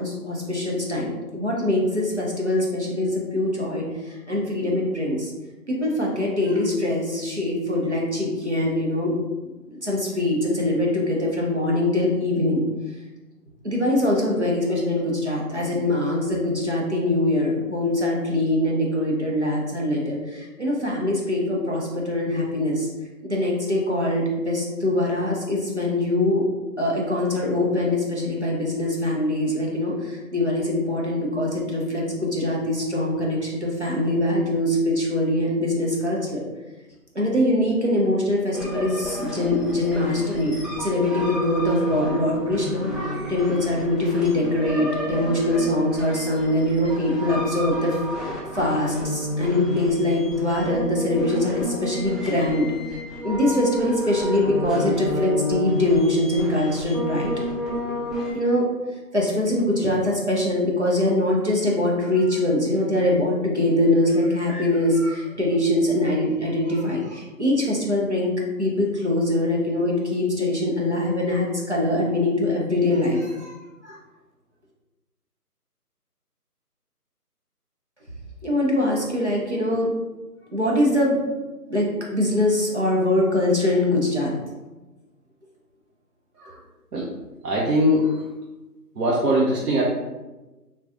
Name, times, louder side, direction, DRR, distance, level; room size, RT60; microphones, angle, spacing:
voice 1, 0.0-5.3 5.7-9.2 9.7-12.6 13.6-22.9 23.2-26.5 26.8-36.4 37.1-42.9 43.3-47.9 48.2-52.7 53.2-57.3 58.3-58.7 59.1-68.3 68.6-73.5 73.8-74.0 78.4-79.9 80.5-81.2 81.7-84.3, left 1 dB, 45° right, -3 dB, 0.6 m, -23 dB
sound 1, 38.5-58.3, left 1 dB, ahead, 0.4 m, -31 dB
voice 2, 87.4-88.2 89.0-89.8, equal, 80° right, -5 dB, 0.7 m, -21 dB
3.6 x 2.2 x 2.5 m, 1.1 s
figure-of-eight pair, 180°, 47 cm